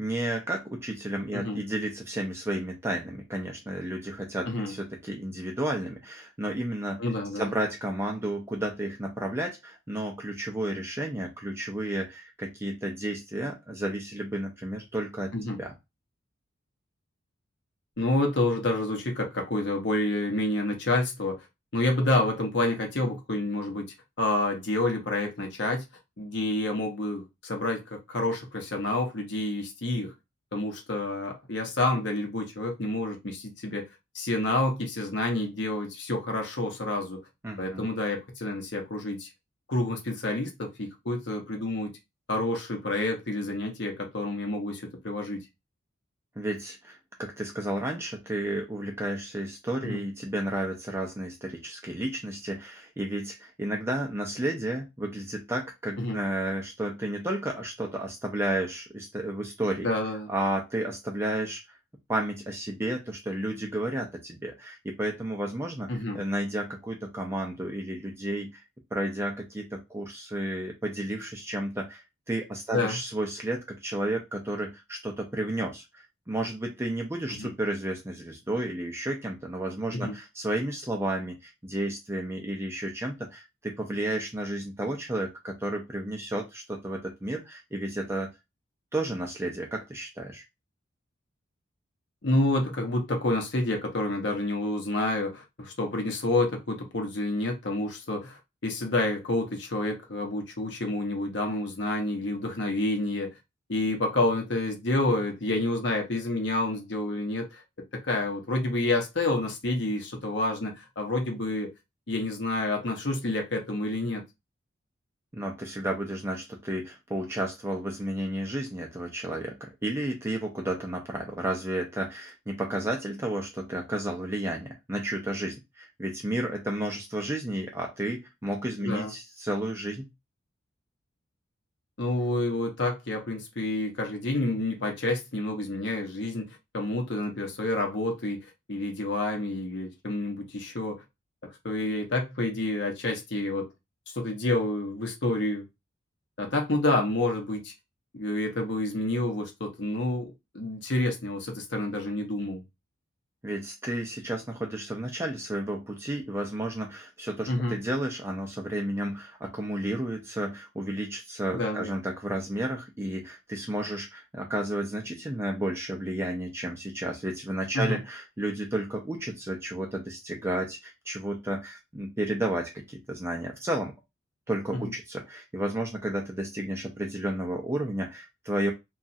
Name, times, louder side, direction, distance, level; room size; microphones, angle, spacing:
voice 1, 0.0-7.0 7.4-15.3 15.6-15.7 37.4-37.9 46.4-59.9 60.3-61.6 62.1-65.9 66.1-68.6 68.9-72.0 72.3-88.3 88.9-90.4 115.3-130.1 153.4-173.9 174.5-178.7, right 1 dB, 10° right, 0.5 m, -32 dB
voice 2, 7.0-7.5 15.3-15.6 18.0-21.4 21.7-25.8 26.2-30.1 30.5-33.9 34.1-37.2 37.6-39.3 39.7-41.9 42.3-45.4 49.8-50.0 56.0-56.2 59.8-60.3 65.9-66.2 72.7-73.0 77.3-77.5 79.9-80.1 92.2-103.3 103.7-107.6 107.9-111.7 112.1-114.2 128.8-129.1 132.0-141.0 141.4-143.7 144.1-145.7 146.4-147.7 148.1-152.6 157.5-157.8 161.5-161.9 167.7-168.0 174.7-174.9, left 2 dB, 60° left, 0.8 m, -29 dB
2.9 x 2.3 x 2.6 m
head